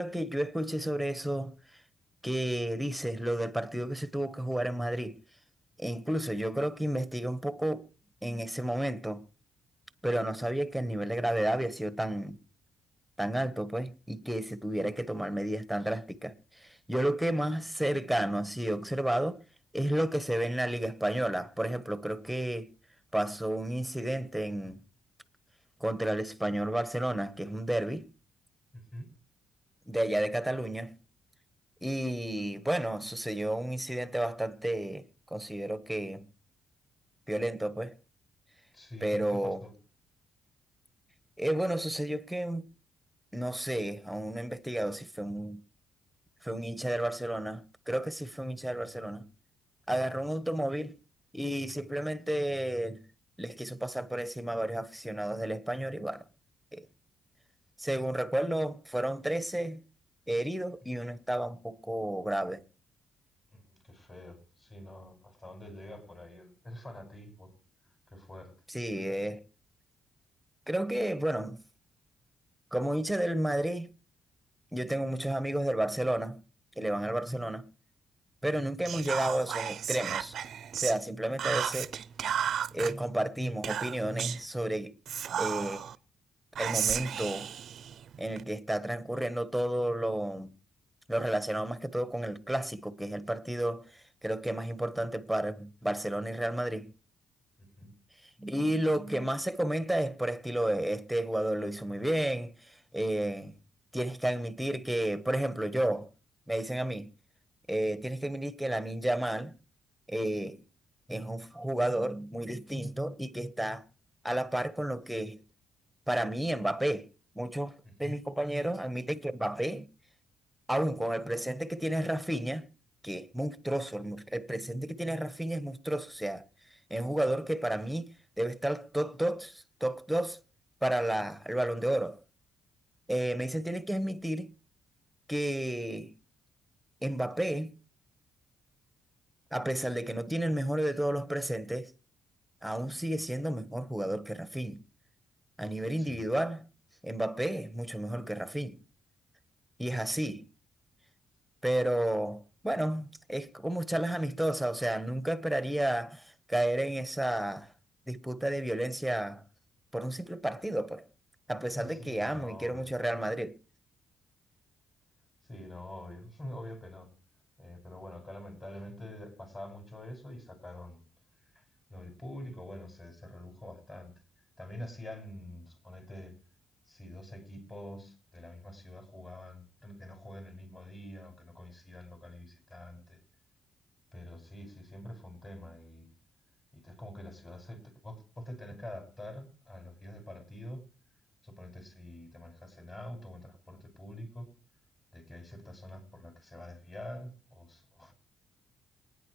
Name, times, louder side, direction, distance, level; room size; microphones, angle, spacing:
voice 1, 0.0-1.5 2.2-5.2 5.8-7.9 8.2-9.2 10.0-12.4 13.2-19.4 19.7-22.7 23.1-24.8 25.8-28.1 29.9-31.0 31.8-36.3 37.3-37.9 39.0-39.6 41.4-42.7 43.3-45.6 46.4-49.3 49.9-51.0 51.3-53.0 53.4-56.2 56.7-56.9 57.8-59.8 60.3-62.6 68.7-69.4 70.7-71.6 72.7-73.9 74.7-76.4 76.8-77.6 78.4-80.3 80.8-81.9 82.7-84.9 85.4-85.9 86.6-87.5 88.2-90.5 91.1-96.9 98.4-103.5 103.9-106.1 106.5-107.1 107.7-109.5 110.1-110.6 111.1-113.8 114.2-115.4 116.1-117.1 117.3-117.7 118.0-119.9 120.7-122.6 123.0-126.4 126.9-128.1 128.4-130.4 130.8-132.2 133.1-134.5 135.3-136.1 137.0-137.7 139.5-141.9 142.6-144.8 145.6-146.6 147.0-148.8 149.8-150.4 151.6-157.7 158.1-159.4 159.9-161.0 161.5-163.6, right 1 dB, ahead, 1.4 m, -32 dB
voice 2, 28.7-29.1 38.7-39.7 63.5-67.5 68.1-68.5 77.2-77.4 97.6-97.9 117.8-118.2 145.6-146.2 161.7-162.9 165.4-167.1 167.6-171.0 171.5-171.6 171.9-174.1 174.6-176.4 176.9-183.2 184.1-186.1 186.7-190.9 191.4-194.5 195.1-198.1, left 1 dB, 25° left, 6.2 m, -46 dB
Whispering, 78.9-81.0 81.4-82.9 83.6-84.5 85.1-86.0 86.6-88.4, right 9 dB, 65° right, 0.6 m, -33 dB
28.0 x 9.9 x 3.3 m
cardioid pair, 90°, 0 cm